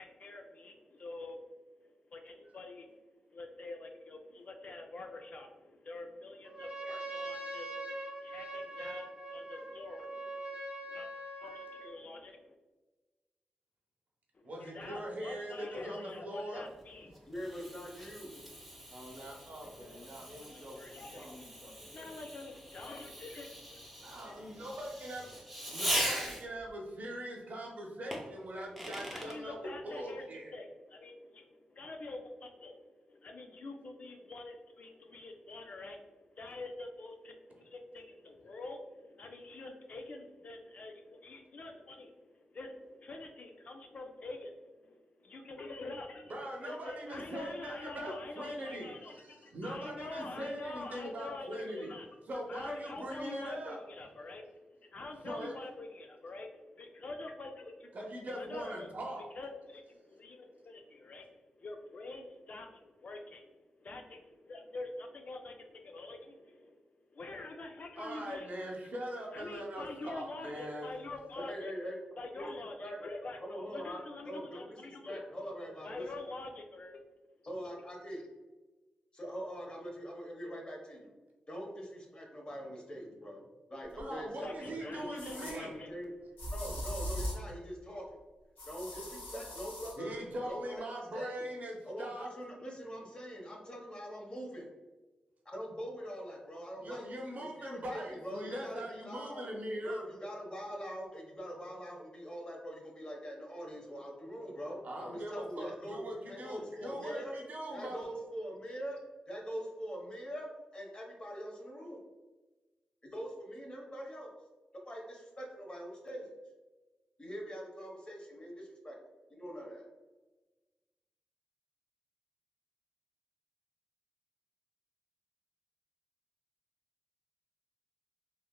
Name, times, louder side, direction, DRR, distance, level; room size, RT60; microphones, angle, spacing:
voice 1, 0.0-11.1 11.4-12.5 14.3-17.2 19.1-19.3 20.4-21.6 21.9-23.9 29.1-58.0 58.3-58.9 59.3-68.5 69.3-71.7 72.2-73.4 73.7-75.2 75.8-77.1 80.4-80.5 84.4-85.9, left 2 dB, 55° left, 3 dB, 0.3 m, -46 dB
Trumpet, 6.5-12.0, right 1 dB, 35° right, 0.8 m, -42 dB
voice 2, 14.4-16.6 18.9-22.2 24.0-25.4 25.7-30.5 46.3-48.9 49.2-51.9 52.3-53.8 55.2-55.6 57.9-59.3 68.0-70.9 84.0-85.8 86.6-86.7 90.0-92.3 96.8-100.0 104.8-108.0, right 1 dB, 60° right, 0 dB, 0.7 m, -42 dB
Fireworks, 16.7-26.7 28.1-29.4, equal, ahead, 0.7 m, -41 dB
voice 3, 17.3-18.5 71.4-72.0 72.3-72.4 72.8-73.0 73.4-74.6 75.0-76.0 77.4-78.3 79.1-81.1 81.5-86.1 86.5-88.2 88.7-90.2 90.4-91.5 91.8-94.7 95.4-97.0 97.6-99.4 99.8-107.4 107.7-109.0 109.3-112.0 113.0-114.3 114.9-116.3 117.2-119.0 119.3-119.8, equal, 35° left, -1 dB, 0.9 m, -43 dB
Freshener spray, 84.0-84.1 85.2-85.6 86.4-87.5 88.6-90.0, equal, 85° left, 1.2 m, -40 dB
3.2 x 2.5 x 2.2 m, 1.2 s
cardioid pair, 50°, 3 cm